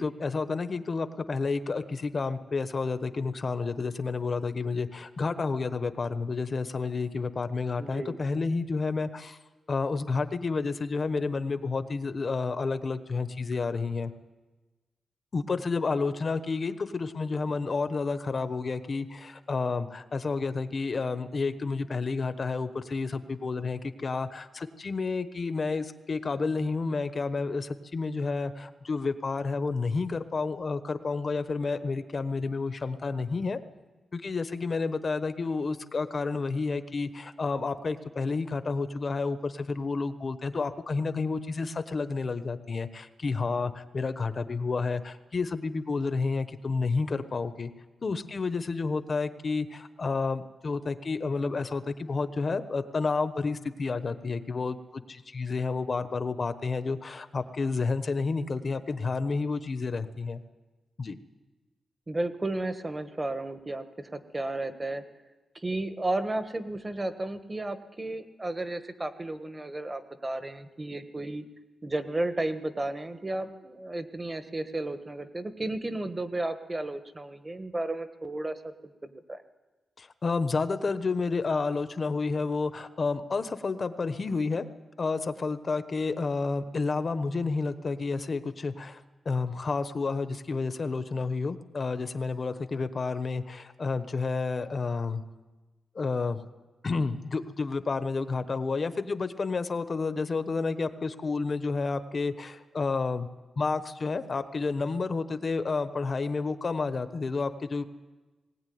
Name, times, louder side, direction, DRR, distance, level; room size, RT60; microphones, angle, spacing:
voice 1, 0.0-9.4 9.7-14.1 15.3-33.6 34.1-47.7 48.0-60.4 61.0-61.2 80.0-84.7 85.0-95.2 95.9-96.4 96.8-103.3 103.6-107.8, left 4 dB, 40° left, 10 dB, 1.1 m, -30 dB
voice 2, 7.8-8.1 62.1-65.0 65.5-71.4 71.8-78.7 79.0-79.4, right 2 dB, 20° right, 9 dB, 1.4 m, -33 dB
19.5 x 18.0 x 9.4 m, 1.2 s
wide cardioid pair, 125°, 0 cm